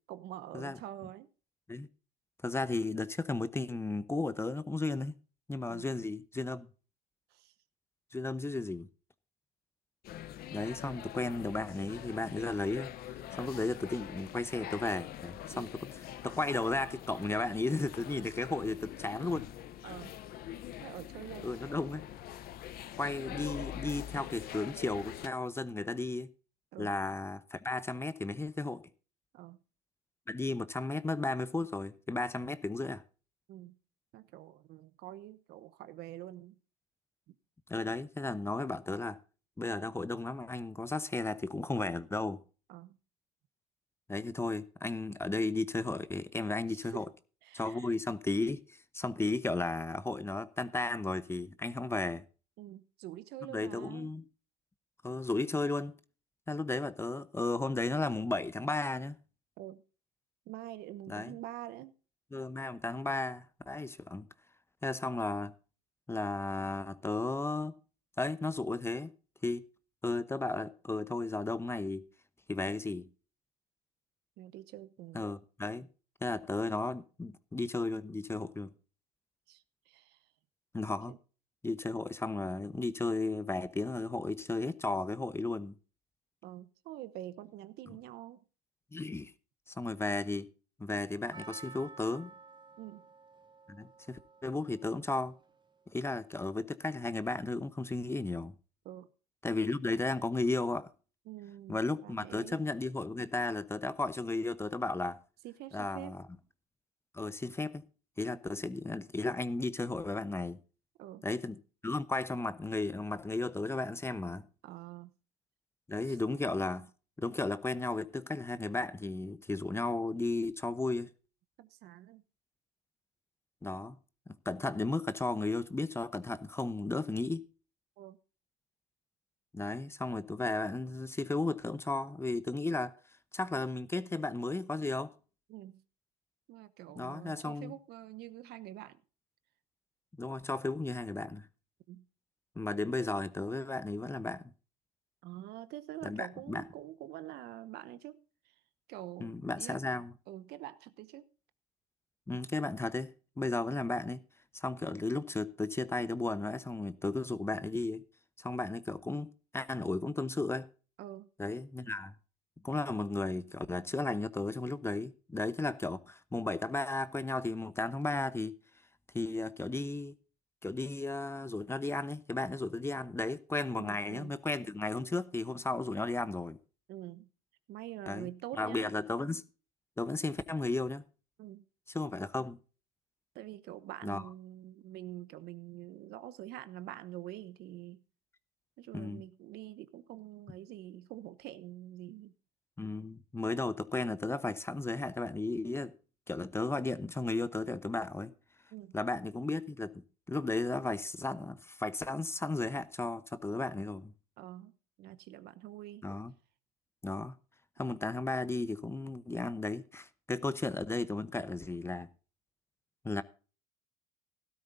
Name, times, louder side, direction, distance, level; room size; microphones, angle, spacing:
voice 1, 0.1-1.3 5.7-5.9 7.3-7.5 15.5-15.7 19.8-20.1 20.8-21.5 26.7-26.9 29.3-29.6 33.5-33.8 34.1-36.6 37.3-37.4 42.7-43.0 46.7-47.0 47.4-47.9 52.6-54.1 59.6-59.8 60.5-61.9 74.4-75.2 79.5-80.2 81.1-81.2 86.4-88.4 92.8-93.0 98.8-99.1 101.3-102.6 105.4-106.2 111.0-111.2 114.6-115.1 116.1-116.2 121.6-122.2 128.0-128.2 135.5-135.8 136.5-139.0 141.9-142.1 145.2-148.2 148.5-148.6 148.9-149.8 150.3-151.3 161.0-161.3 173.8-174.4 176.9-177.3 177.7-178.9 181.4-181.6 183.3-188.0 188.8-192.3 198.7-198.9 204.4-206.0, right 14 dB, 55° right, 1.0 m, -46 dB
voice 2, 2.4-5.1 5.5-6.7 8.1-8.9 10.5-12.9 13.3-19.5 21.4-22.0 23.0-26.3 26.8-28.8 30.3-33.0 37.7-39.2 39.6-42.4 44.1-47.1 47.5-52.2 53.5-54.2 55.0-56.0 56.5-59.2 61.1-61.3 62.3-64.3 64.8-65.5 66.1-67.7 68.2-69.1 69.4-69.6 70.0-72.1 72.5-73.1 75.1-75.9 76.2-78.7 80.7-81.1 81.6-85.7 88.9-89.3 89.7-90.5 90.8-92.3 93.7-95.4 95.9-98.5 99.4-100.9 101.7-105.2 105.7-106.2 107.1-107.8 108.2-110.6 111.2-114.4 115.9-116.9 117.2-121.1 123.6-124.0 124.3-127.4 129.5-132.9 133.3-135.1 137.0-137.7 140.2-141.5 142.6-144.4 146.0-146.6 149.2-150.1 152.3-154.2 154.5-158.0 158.4-160.7 161.4-162.1 162.6-168.5 169.1-170.1 170.6-176.6 178.1-178.3 178.6-179.4 180.0-181.0 181.9-182.6 184.0-184.2 188.9-189.2 192.8-195.9 196.3-198.3 198.9-204.1 206.0-206.3 207.0-207.4 207.8-212.1 213.0-213.2, left 3 dB, 15° left, 0.9 m, -34 dB
sound 1, 10.0-25.3, left 12 dB, 50° left, 0.8 m, -44 dB
Percussion, 91.3-95.7 95.9-96.0, right 4 dB, 25° right, 1.1 m, -53 dB
17.0 x 12.5 x 2.7 m
hypercardioid pair, 80°, 19 cm